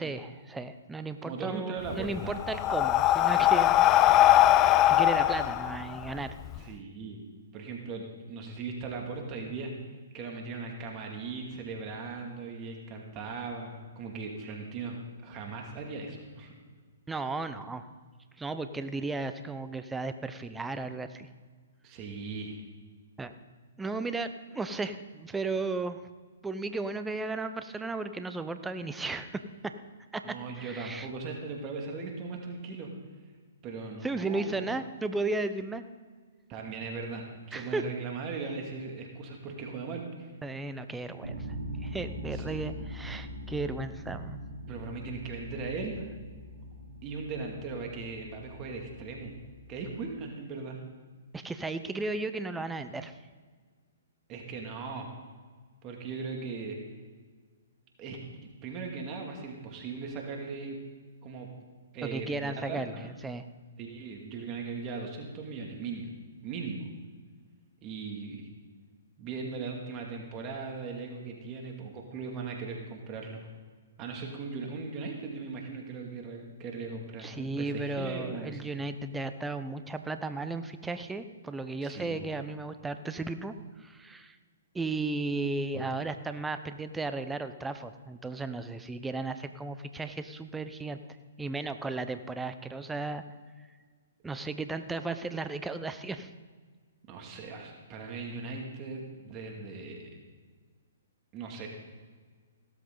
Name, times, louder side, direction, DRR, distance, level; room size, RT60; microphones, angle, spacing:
voice 1, 0.0-3.9 4.3-4.5 4.9-6.3 17.1-17.9 18.4-21.3 23.2-23.3 23.8-26.0 26.4-29.7 30.1-31.1 34.0-35.8 37.5-37.8 40.4-41.4 41.8-44.4 51.3-53.1 62.0-63.4 77.2-83.5 83.8-84.4 84.7-91.0 91.4-93.2 94.2-96.3, right 3 dB, 10° right, 10 dB, 0.8 m, -35 dB
voice 2, 1.2-2.3 6.6-7.2 7.5-9.7 10.1-15.0 15.2-16.5 21.8-22.7 30.2-32.9 33.6-34.6 36.5-40.3 42.3-42.6 44.7-46.0 47.0-49.3 49.7-50.8 54.3-55.1 55.8-56.8 58.0-60.8 61.2-61.5 61.9-63.0 63.8-66.1 66.4-66.9 67.8-68.5 69.2-73.5 74.0-78.6 81.8-82.2 97.1-100.1 101.3-101.7, right 4 dB, 30° right, 1 dB, 2.4 m, -38 dB
Breathing, 1.9-6.6, left 13 dB, 25° left, 0.4 m, -22 dB
sound 1, 41.2-50.2, equal, 80° right, 2.0 m, -42 dB
16.5 x 13.0 x 3.9 m, 1.5 s
hypercardioid pair, 130°, 0 cm